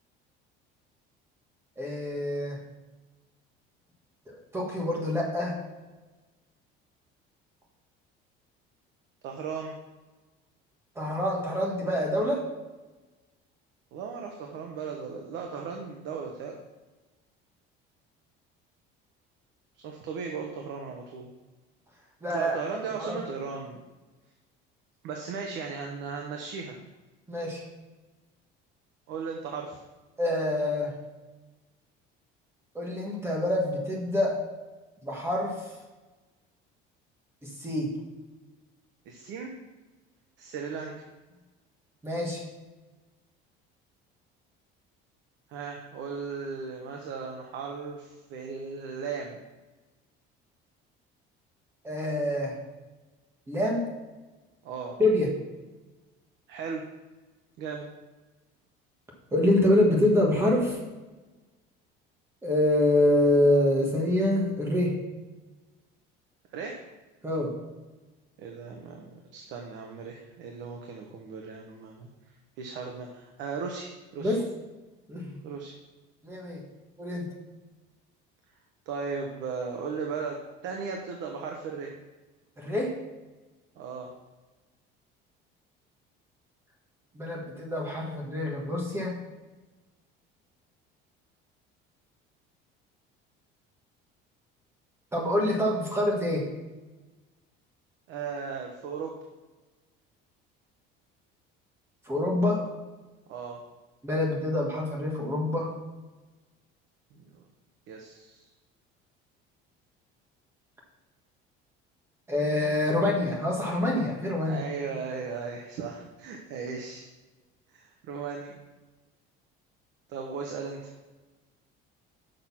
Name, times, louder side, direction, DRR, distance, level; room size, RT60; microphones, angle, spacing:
voice 1, 1.8-2.6 4.3-5.6 10.9-12.4 22.2-22.6 23.0-23.2 27.3-27.6 30.2-30.9 32.7-34.4 35.0-35.7 37.4-37.9 42.0-42.4 51.8-52.6 53.5-53.9 55.0-55.3 59.3-60.8 62.4-64.9 67.2-67.5 74.2-74.4 75.1-75.4 76.2-76.6 77.0-77.3 82.6-82.9 87.1-89.1 95.1-96.4 102.0-102.6 104.0-105.7 112.3-114.6, left 1 dB, 10° right, -2 dB, 1.5 m, -26 dB
voice 2, 9.2-9.7 13.9-16.6 19.8-21.3 22.3-23.8 25.0-26.8 29.1-29.8 39.0-39.5 40.4-40.9 45.5-49.4 54.6-55.0 56.5-56.9 57.6-57.9 66.5-66.8 68.4-72.1 72.6-74.4 75.4-75.7 78.9-81.9 83.8-84.1 98.1-99.2 103.3-103.6 107.1-107.4 107.9-108.4 114.4-117.1 117.7-118.6 120.1-120.9, right 5 dB, 60° right, 2 dB, 1.0 m, -36 dB
6.5 x 6.3 x 5.8 m, 1.2 s
cardioid pair, 170°, 21 cm